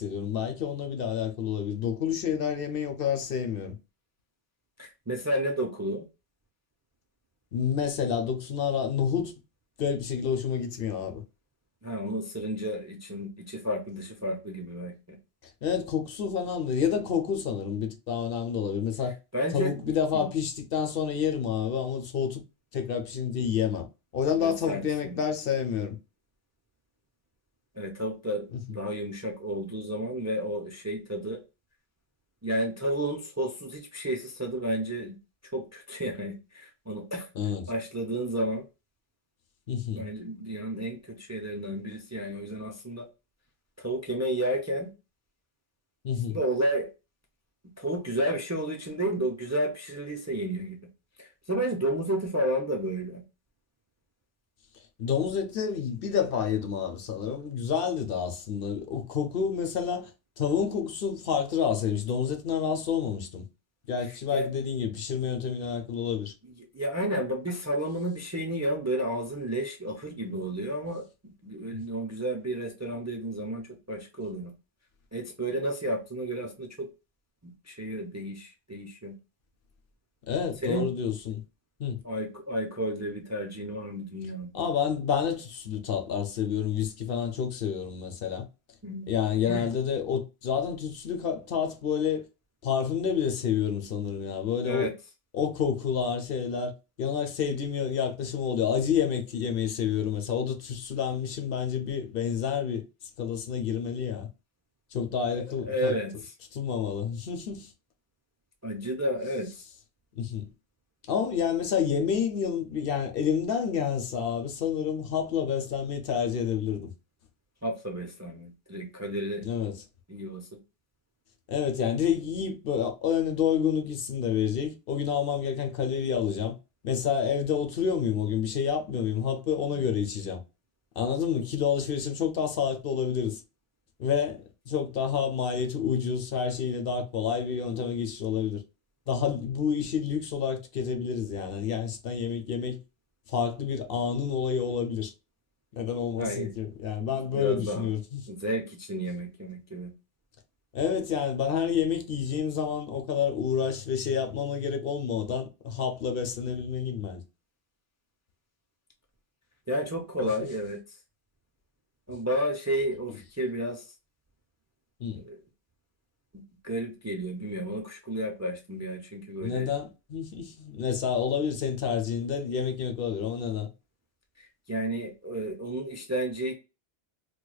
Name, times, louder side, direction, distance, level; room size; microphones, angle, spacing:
voice 1, 0.0-3.7 7.5-9.3 9.8-11.2 15.6-19.1 19.5-22.4 22.7-23.9 24.1-26.0 28.5-28.6 37.3-37.7 39.7-40.0 46.0-46.4 55.0-60.1 60.4-63.5 63.9-66.3 71.7-71.8 80.3-81.4 81.8-82.0 84.5-88.5 89.1-92.3 92.6-94.9 95.3-96.7 97.0-102.8 103.2-104.3 104.9-105.9 106.5-107.7 110.1-110.5 111.1-116.9 119.4-119.8 121.5-126.6 126.8-130.4 131.0-133.4 134.0-138.6 139.1-142.8 143.3-145.1 145.7-148.2 150.7-157.2 165.0-165.2 169.4-173.7, left 7 dB, 65° left, 0.8 m, -29 dB
voice 2, 4.8-6.0 11.8-14.9 19.3-20.3 24.4-25.2 27.8-31.4 32.4-35.2 35.5-37.3 37.7-38.6 39.9-43.1 43.8-44.9 46.3-46.9 47.8-50.8 51.2-53.2 64.3-64.5 66.7-74.5 75.1-76.9 77.4-79.1 80.6-80.9 82.0-84.7 88.8-89.1 89.4-89.7 94.6-94.9 105.3-106.3 108.6-109.5 117.6-119.4 120.1-120.5 129.7-129.8 146.2-146.5 147.0-147.9 148.3-149.9 159.7-160.8 162.1-163.8 165.2-165.4 166.3-169.7 174.4-176.5, right 1 dB, 25° right, 0.4 m, -32 dB
4.6 x 2.2 x 2.2 m
omnidirectional pair, 1.1 m